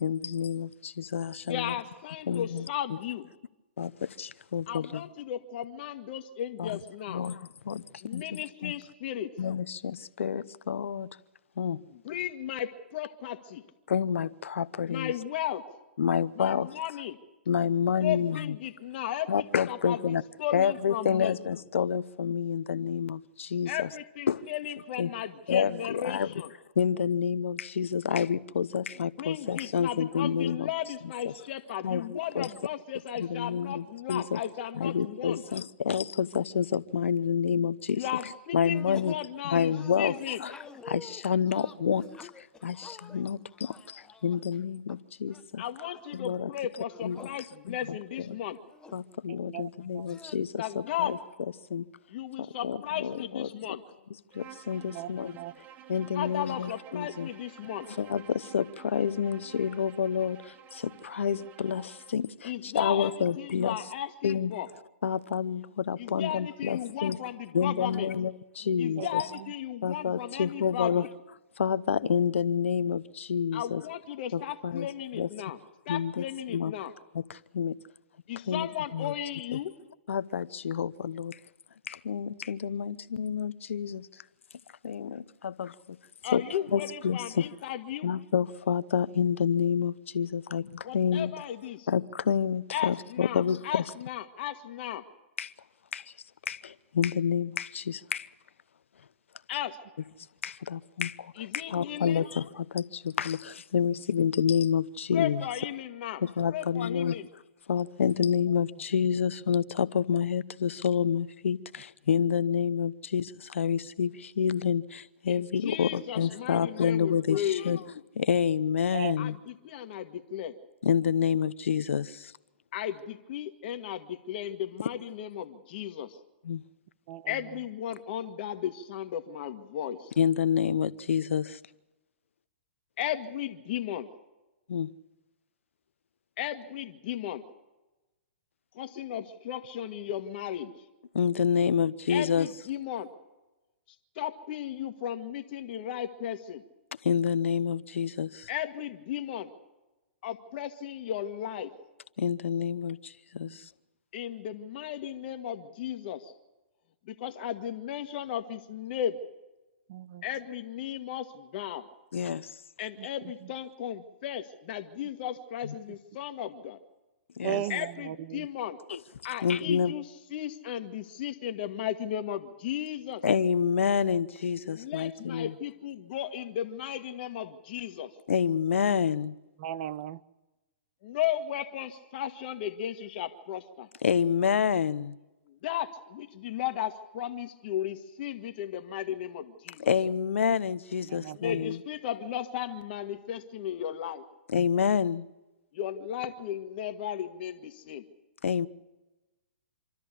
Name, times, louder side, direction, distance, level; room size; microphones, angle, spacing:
voice 1, 0.0-1.7 2.3-3.0 3.8-5.0 6.6-6.8 7.1-7.8 8.1-8.7 9.4-11.1 11.6-11.8 13.9-15.1 16.0-16.7 17.5-18.5 19.3-20.2 20.5-23.9 24.3-24.5 25.0-25.1 25.5-26.3 26.8-30.7 31.8-32.5 33.2-34.4 34.8-38.0 38.5-39.2 39.5-40.1 40.4-40.5 40.9-45.6 46.1-46.5 47.0-47.3 47.7-48.4 48.9-51.2 51.7-51.9 52.6-53.5 54.3-55.3 55.9-57.3 58.0-63.8 64.2-64.5 65.0-67.2 67.5-69.2 69.8-71.0 71.6-73.8 74.3-74.9 75.1-75.3 75.9-76.7 77.1-77.8 78.5-79.1 79.5-79.6 80.1-81.4 81.9-84.2 84.8-86.0 86.3-87.5 88.0-91.3 91.9-93.8 95.4-95.5 95.9-96.1 96.5-98.3 100.4-105.4 106.2-107.2 107.7-117.8 118.2-119.3 120.8-122.3 126.4-126.6 130.2-131.6 134.7-134.9 141.1-142.5 147.0-148.5 152.2-153.0 153.3-153.7 162.1-162.5 165.6-165.7 167.4-167.6 168.9-169.0 169.4-169.9 173.2-175.5 178.3-179.4 184.0-185.2 189.9-191.8 194.5-195.3 198.4-198.7, left 7 dB, 80° left, 0.9 m, -28 dB
voice 2, 1.5-3.3 4.7-7.2 8.0-9.3 12.0-13.6 14.9-15.6 16.4-17.2 18.0-21.3 23.7-26.5 29.2-35.4 37.9-40.4 45.6-48.6 50.6-51.2 52.1-53.8 56.1-57.9 62.4-64.7 66.0-68.1 68.8-71.1 73.5-75.6 75.8-76.9 78.3-79.7 86.2-88.1 90.8-91.9 92.7-95.0 99.5-99.8 101.4-102.3 105.1-106.2 106.5-107.3 115.3-117.8 119.2-119.3 119.6-120.6 122.7-126.2 127.3-130.2 133.0-134.1 136.4-137.4 138.7-140.7 142.1-143.1 144.1-146.6 148.5-149.5 150.2-151.7 154.1-156.3 157.0-159.2 160.2-161.9 162.8-166.8 167.7-168.8 169.2-170.0 170.3-173.2 174.6-178.1 181.0-183.9 185.5-189.9 191.3-194.2 195.7-198.0, left 11 dB, 50° left, 1.6 m, -35 dB
sound 1, 38.6-39.3 39.7-45.0 45.3-46.2 46.8-47.4 47.8-47.9 48.1-49.0 50.1-50.4, left 4 dB, 10° left, 1.0 m, -49 dB
voice 3, 49.3-50.1 54.9-55.5 69.0-69.5 118.9-119.2 127.1-127.6 153.4-153.6 159.9-160.2 163.0-163.1 163.4-163.5 167.4-168.5 179.6-180.2 191.0-191.6, right 11 dB, 50° right, 0.9 m, -37 dB
Bowed string instrument, 54.3-62.2, right 10 dB, 25° right, 1.1 m, -51 dB
26.5 x 13.0 x 8.4 m
hypercardioid pair, 130°, 7 cm